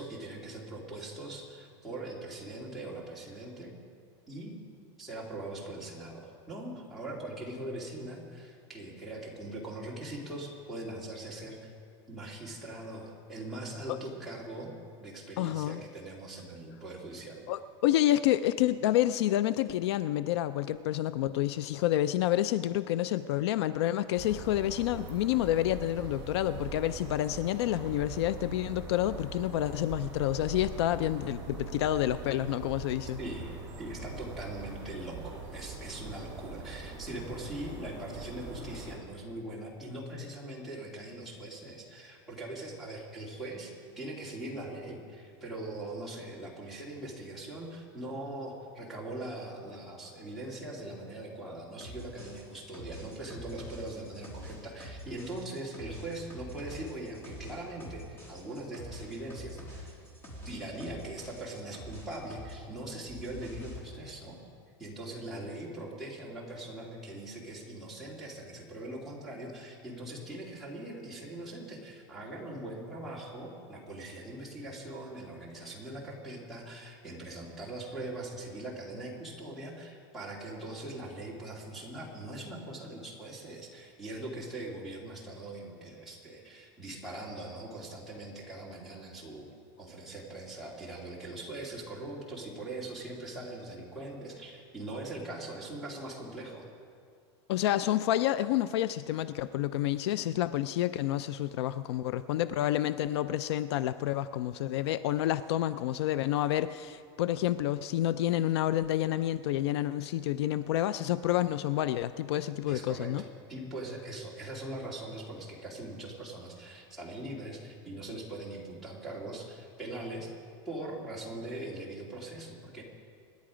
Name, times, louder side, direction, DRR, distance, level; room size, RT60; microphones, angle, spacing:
voice 1, 0.0-3.7 4.3-4.6 5.0-11.7 12.1-14.7 15.0-17.4 33.2-59.9 60.4-64.4 64.8-96.7 112.7-120.3 120.6-122.8, right 1 dB, ahead, -7 dB, 2.6 m, -41 dB
voice 2, 15.4-15.8 17.5-33.2 97.5-113.2, left 13 dB, 65° left, 14 dB, 0.5 m, -29 dB
sound 1, 24.2-39.0, right 3 dB, 25° right, 3.8 m, -42 dB
sound 2, 51.8-62.6 62.9-63.8, equal, 15° left, 2.7 m, -46 dB
26.0 x 10.5 x 5.0 m, 2.2 s
supercardioid pair, 175°, 15 cm